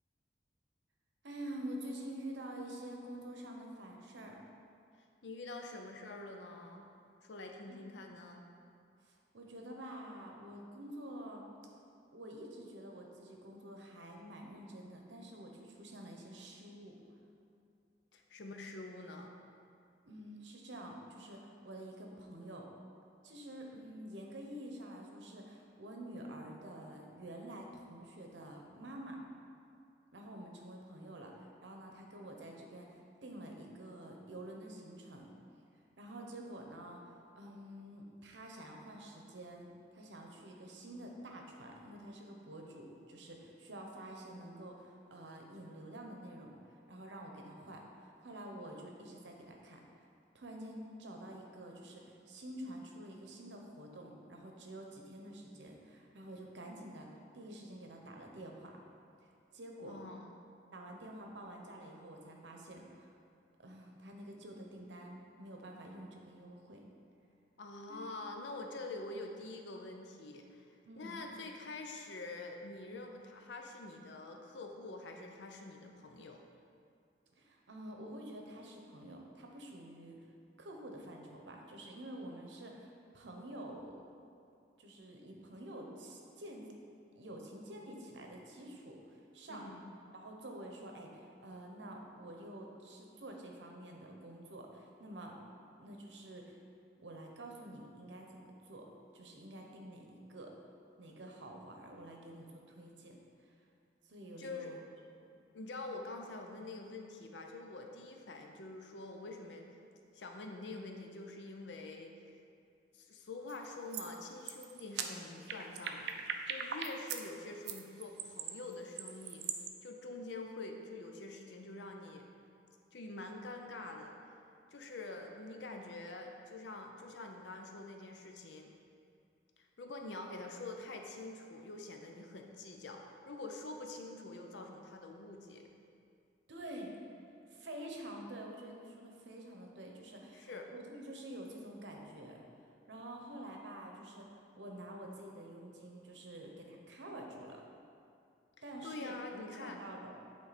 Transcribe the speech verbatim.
哎呀，我最近遇到一些工作上的烦事儿。你遇到什么事儿了呢？说来听听看呢。我觉得吧，我工作，我一直觉得我自己工作还蛮认真的，但是我就出现了一些失误。什么失误呢？嗯，是这样，就是我的一个朋友，其实嗯，严格意义上来说是我女儿的原来同学的妈妈，然后我们成为朋友了，然后呢，她跟我在这边定了一个游轮的行程，然后结果呢，嗯，她想要换时间，她想要去一个新的大船，因为她是个博主，就是需要发一些能够呃引流量的内容，然后让我给她换。后来我就一直在给她看，突然间找到一个就是新传出了一个新的活动，然后只有几天的时间，然后我就赶紧的第一时间给他打了电话，结果嗯，打完电话报完价了以后，我才发现，呃，他那个旧的订单没有办法用这个优惠。啊，那我这里我有第一个问题，那最开始你认为他他是你的客户还是他是你的朋友？嗯，我会觉得他是朋友，他不属于客户的范畴吧，就是因为我们是朋友，就是以朋友起建友情建立起来的基础上，嗯然后作为说，哎，呃，那我又是做这方面的工作，那么那就是我来告诉你应该怎么做，就是应该定哪一个哪个好玩儿，我来给你做推荐，所以我就就是你知道我刚才我问那个问题吧，就是我第一反应就是说我为什么想问你那个问题，就是因为俗话说嘛，亲兄弟还是明算账，就越是有些时候你做朋友的生意，就中间会就有些事情就让你就蛮尴尬的，就是你感觉就像就像你刚刚说的那件事情，如果你要给他说的太清楚，又显得你很计较；如果说不清楚，又造成他的误解。对，非常对，我觉得你说的非常的对，就是我是，这就是有这种感觉。然后后来吧，就是我拿我自己的佣金，就是给他 cover 住了，但是对呀，你我抢到看，了。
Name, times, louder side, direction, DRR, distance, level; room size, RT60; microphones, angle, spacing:
voice 1, 1.2-4.4 7.7-8.0 9.0-11.4 12.1-17.0 20.0-22.7 23.2-29.2 30.1-35.3 36.0-39.7 39.9-49.8 50.3-57.1 57.3-58.8 59.5-60.0 60.7-63.1 63.6-66.8 67.9-68.0 70.9-71.2 77.4-80.2 80.6-84.0 84.8-86.7 87.2-89.7 90.1-95.4 95.8-96.6 97.0-98.4 98.6-98.9 99.1-100.5 101.0-103.2 103.4-103.5 104.0-104.8 136.5-136.9 137.5-142.4 142.9-144.3 144.6-147.6 148.6-150.2, right 1 dB, 85° right, 1 dB, 0.9 m, -48 dB
voice 2, 5.0-6.9 7.2-8.4 18.1-19.3 59.9-60.3 67.6-70.7 71.0-76.4 89.5-89.9 104.4-104.7 105.5-109.6 110.1-112.3 112.9-116.1 116.5-119.5 119.8-122.2 122.9-124.2 124.7-128.7 129.6-135.6 140.3-140.7 148.8-149.8, left 2 dB, 80° left, 3 dB, 0.6 m, -46 dB
sound 1, 113.5-113.7 113.9-114.1 114.5-117.2 117.7-119.7, right 7 dB, 70° right, 0.5 m, -40 dB
8.6 x 3.9 x 4.1 m, 2.5 s
head